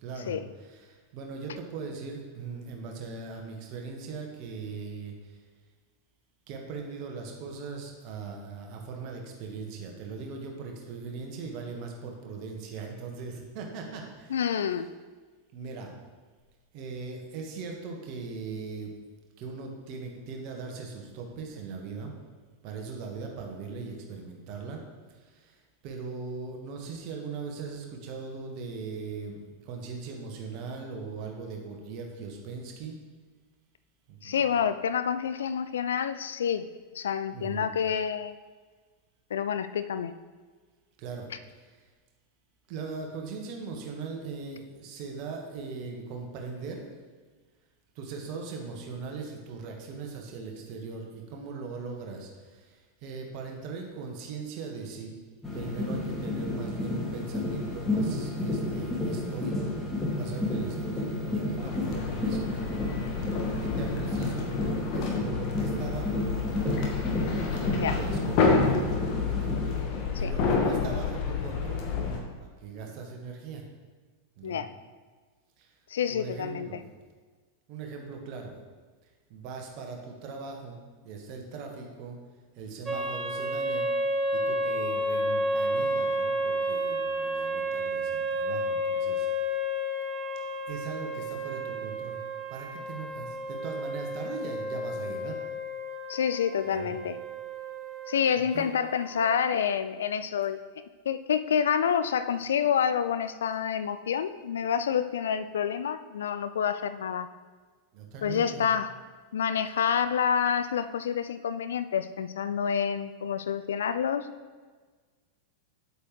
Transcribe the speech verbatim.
Claro. Sí. Bueno, yo te puedo decir, en base a mi experiencia, que, que he aprendido las cosas a, a, a forma de experiencia. Te lo digo yo por experiencia y vale más por prudencia. Entonces, hmm. mira, eh, es cierto que, que uno tiene, tiende a darse sus topes en la vida. Para eso es la vida, para vivirla y experimentarla. Pero no sé si alguna vez has escuchado de conciencia emocional o algo de Gurdjieff y Ouspensky. Sí, bueno, el tema conciencia emocional sí, o sea, entiendo uh-huh. que... Pero bueno, explícame. Claro. La conciencia emocional eh, se da en comprender tus estados emocionales y tus reacciones hacia el exterior. ¿Y cómo lo logras? Eh, para entrar en conciencia de sí, primero hay que tener más bien un pensamiento más este, estoico, basado en el estoico, y gastas energía. Yeah. Sí, sí, ejemplo, totalmente. Un ejemplo claro, vas para tu trabajo, y está el tráfico, el semáforo se daña y tú te reencanijas, ¿no? Porque ya muy tarde es el trabajo, entonces es algo que está fuera de tu control. ¿Para qué te enojas? De todas maneras, tarde ya, ya vas a llegar. Sí, sí, totalmente. Sí, es intentar pensar en, en eso. ¿Qué, qué, ¿Qué gano? O sea, ¿consigo algo con esta emoción? ¿Me va a solucionar el problema? No, no puedo hacer nada. Totalmente. Pues ya está. Manejar las, los posibles inconvenientes pensando en cómo solucionarlos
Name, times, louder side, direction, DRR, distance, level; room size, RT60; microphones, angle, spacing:
voice 1, 0.0-5.4 6.5-14.8 15.5-15.9 16.7-19.0 19.4-22.1 22.6-24.8 25.1-33.0 34.1-34.6 37.3-37.7 41.0-41.9 42.7-46.9 47.9-55.1 55.5-62.9 63.6-66.8 67.3-68.8 69.2-69.5 69.9-71.8 72.4-73.6 74.4-74.7 75.6-75.7 76.1-76.8 77.7-78.5 79.3-80.8 81.0-82.2 82.5-83.9 84.3-89.7 90.3-92.2 92.5-95.4 96.6-96.9 98.3-98.7 107.9-108.7 109.7-109.9, right 4 dB, 40° right, 1 dB, 1.6 m, -40 dB
voice 2, 14.3-14.9 34.2-36.6 36.9-38.4 39.3-40.1 67.8-68.0 70.2-70.3 74.4-74.7 75.9-76.8 96.1-97.2 98.1-100.6 101.1-107.3 108.2-108.9 109.3-114.3, left 8 dB, 65° left, 12 dB, 0.4 m, -28 dB
sound 1, 55.4-69.8, left 1 dB, 5° left, 2.2 m, -31 dB
sound 2, 61.6-72.2, left 5 dB, 45° left, 1.4 m, -29 dB
sound 3, 82.9-99.2, equal, 20° right, 1.2 m, -31 dB
8.4 x 8.2 x 3.2 m, 1.4 s
figure-of-eight pair, 90°, 0 cm